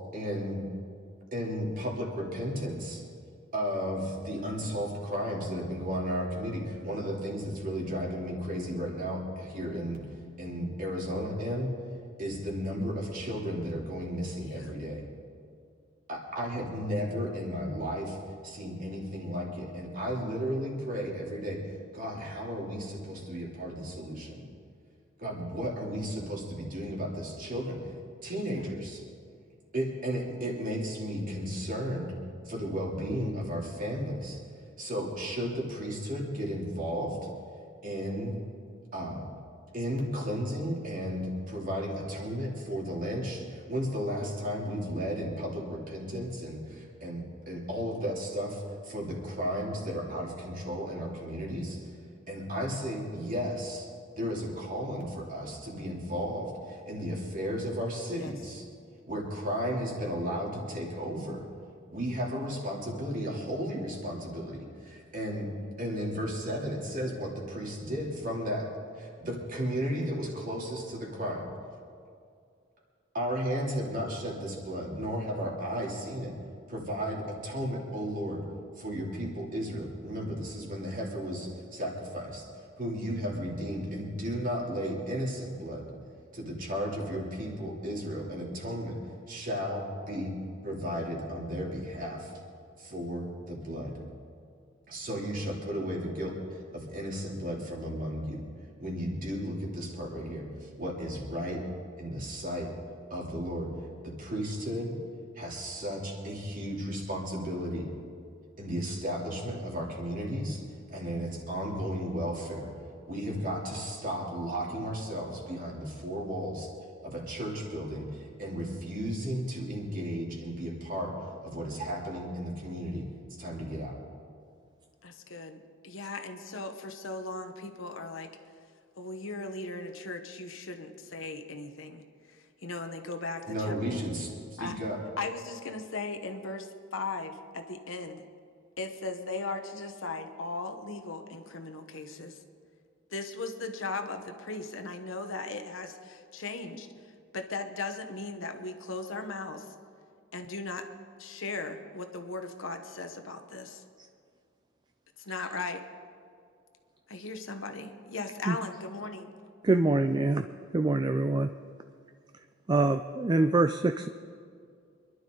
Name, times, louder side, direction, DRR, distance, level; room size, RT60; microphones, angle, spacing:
voice 1, 0.1-0.6 1.3-3.0 3.5-10.0 10.4-11.7 12.2-15.0 16.1-18.2 18.4-24.4 25.2-27.8 28.2-29.0 29.7-32.1 32.4-34.4 34.8-37.2 37.8-38.4 38.9-39.3 39.7-51.9 52.3-53.9 54.1-58.6 59.1-61.4 61.9-65.5 65.8-68.7 68.9-71.5 73.1-76.3 76.7-78.4 78.7-82.5 82.8-85.9 86.3-88.9 89.3-90.3 90.6-92.3 92.8-94.0 94.9-96.4 96.7-98.4 98.8-101.6 102.0-102.7 103.1-103.7 104.0-105.0 105.3-107.9 108.6-112.7 113.1-116.7 117.0-121.1 121.4-123.0 123.4-124.0 133.4-135.0, equal, 45° right, -2 dB, 3.0 m, -34 dB
voice 2, 125.0-128.3 129.0-132.0 132.3-133.7 134.6-134.8 135.2-138.2 138.8-142.4 143.1-149.7 150.3-150.9 151.2-153.8 155.2-155.8 157.1-159.3, left 3 dB, 80° left, 7 dB, 1.1 m, -38 dB
voice 3, 159.6-160.5 160.7-161.5 162.7-164.1, right 2 dB, 20° right, 9 dB, 0.4 m, -25 dB
25.5 x 11.5 x 3.9 m, 2.3 s
head